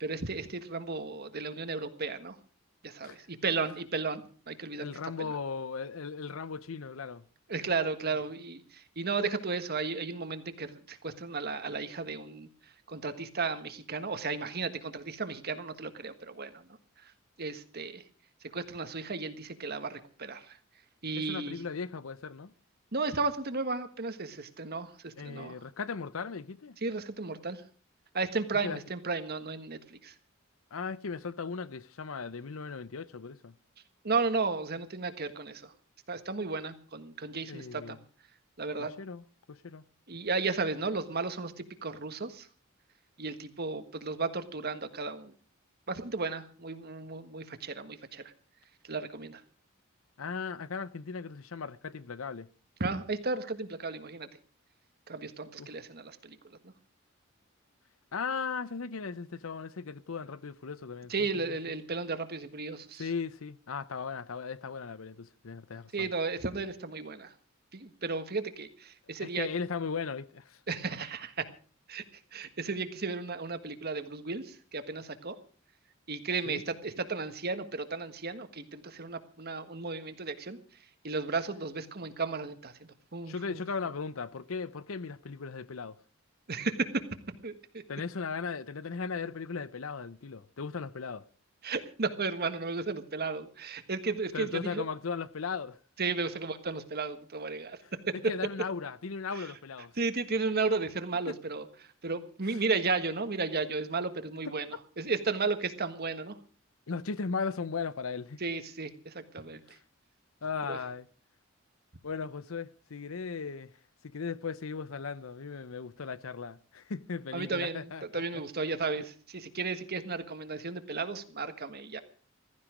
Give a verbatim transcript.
pero este, este Rambo de la Unión Europea, ¿no? Ya sabes. Y pelón, y pelón. No hay que olvidar el que Rambo, está pelón. El, el Rambo chino, claro. Claro, claro. Y, y no, deja tú eso. Hay, hay un momento en que secuestran a la, a la hija de un contratista mexicano. O sea, imagínate, contratista mexicano, no te lo creo, pero bueno, ¿no? Este, secuestran a su hija y él dice que la va a recuperar. Y... Es una película vieja, puede ser, ¿no? No, está bastante nueva, apenas se estrenó. Se estrenó. Eh, ¿Rescate Mortal, me dijiste? Sí, Rescate Mortal. Ah, está en Prime, está en Prime, no, no en Netflix. Ah, es que me salta una que se llama de mil novecientos noventa y ocho, por eso. No, no, no, o sea, no tiene nada que ver con eso. Está, está muy buena, con, con Jason eh, Statham, la verdad. Cochero, cochero. Y ya, ya sabes, ¿no? Los malos son los típicos rusos y el tipo, pues, los va torturando a cada uno. Bastante buena, muy, muy, muy fachera, muy fachera. Te la recomiendo. Ah, acá en Argentina creo que se llama Rescate Implacable. Ah, ahí está Rescate Implacable, imagínate. Cambios tontos que le hacen a las películas, ¿no? Ah, ya sé quién es este chabón, ese que actúa en Rápido y Furioso también. Sí, el, el, el pelón de Rápidos y Furiosos. Sí, sí. Ah, está buena, está, está buena la pelea, entonces. Sí, no, esta también está muy buena. Pero fíjate que ese día... Él está muy bueno, ¿viste? Ese día quise ver una, una película de Bruce Willis que apenas sacó. Y créeme, está, está tan anciano, pero tan anciano que intenta hacer una, una, un movimiento de acción y los brazos los ves como en cámara lenta haciendo... Pum, yo, te, yo te hago una pregunta, ¿por qué, ¿por qué miras películas de pelados? ¿Tenés una gana de, tenés, tenés ganas de ver películas de pelados del estilo? ¿Te gustan los pelados? No, hermano, no me gustan los pelados. Es que, es que ¿te gusta cómo actúan los pelados? Sí, me gusta cómo actúan los pelados, no te voy a negar. Es que dan un aura, tienen un aura los pelados. Sí, tienen un aura de ser malos, pero, pero mira Yayo, ¿no? Mira Yayo, es malo, pero es muy bueno. Es, es tan malo que es tan bueno, ¿no? Los chistes malos son buenos para él. Sí, sí, exactamente. Ay. Bueno, Josué, seguiré... Si querés después seguimos hablando, a mí me, me gustó la charla. A mí también, también me gustó, ya sabes. Si, si, quieres, si quieres una recomendación de pelados, márcame y ya.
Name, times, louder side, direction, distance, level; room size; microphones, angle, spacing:
voice 1, 0.0-2.3 2.8-4.9 5.2-5.3 7.5-12.5 12.9-16.6 17.4-18.0 18.5-20.6 21.0-21.6 22.9-25.6 26.8-27.6 28.1-30.1 34.0-35.7 36.1-38.0 38.6-38.9 40.1-42.5 43.2-45.3 45.9-48.3 48.8-49.4 52.8-54.3 55.1-56.4 61.1-63.1 65.9-67.3 67.7-69.5 70.7-71.4 71.9-72.0 72.3-75.4 76.1-80.6 81.0-83.6 86.5-87.0 87.3-87.8 91.6-94.8 96.0-97.8 98.1-98.2 99.3-99.4 100.0-101.6 102.0-106.4 108.4-109.8 110.7-110.8 117.3-122.0, right 4 dB, 50° right, 1.5 m, -34 dB
voice 2, 4.8-7.3 21.1-22.5 25.2-26.8 28.6-28.8 30.7-33.6 37.5-38.0 38.8-39.8 50.2-52.5 55.6-55.7 58.1-61.6 63.0-66.1 69.2-70.6 76.4-76.6 83.3-86.0 87.9-91.3 94.3-95.8 98.1-99.9 101.3-101.4 104.4-104.6 106.9-108.4 110.4-111.1 112.0-113.7 114.0-118.2 119.0-119.1, left 5 dB, 80° left, 0.7 m, -37 dB
15.0 x 14.5 x 5.0 m
head